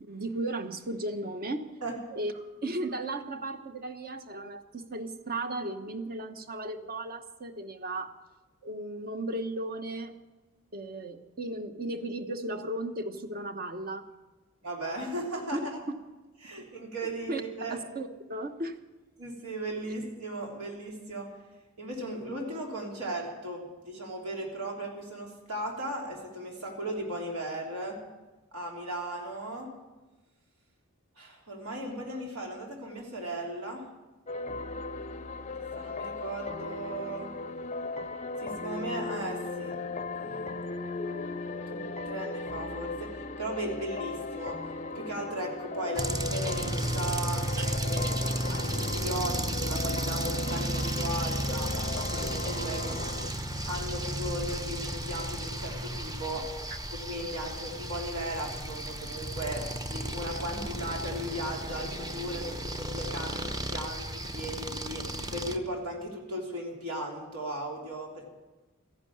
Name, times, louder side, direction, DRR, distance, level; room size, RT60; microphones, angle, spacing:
voice 1, 0.0-1.6 2.1-2.3 2.6-8.1 8.6-10.1 10.7-14.0 15.5-15.7 16.6-16.7 17.3-17.4 17.7-18.8 47.6-47.7, right 1 dB, 45° right, 8 dB, 1.1 m, -35 dB
voice 2, 14.6-15.6 16.4-17.8 19.2-21.3 21.8-28.0 28.5-29.7 31.2-33.8 35.7-37.3 38.4-39.8 40.2-40.5 41.7-44.6 45.0-48.2 48.5-53.0 53.7-56.5 56.9-68.3, right 1 dB, 80° right, -1 dB, 3.4 m, -37 dB
sound 1, 34.3-53.3, left 3 dB, 30° left, 0.6 m, -37 dB
sound 2, 46.0-65.6, right 1 dB, 15° right, 0.9 m, -33 dB
14.5 x 11.5 x 8.7 m, 1.2 s
head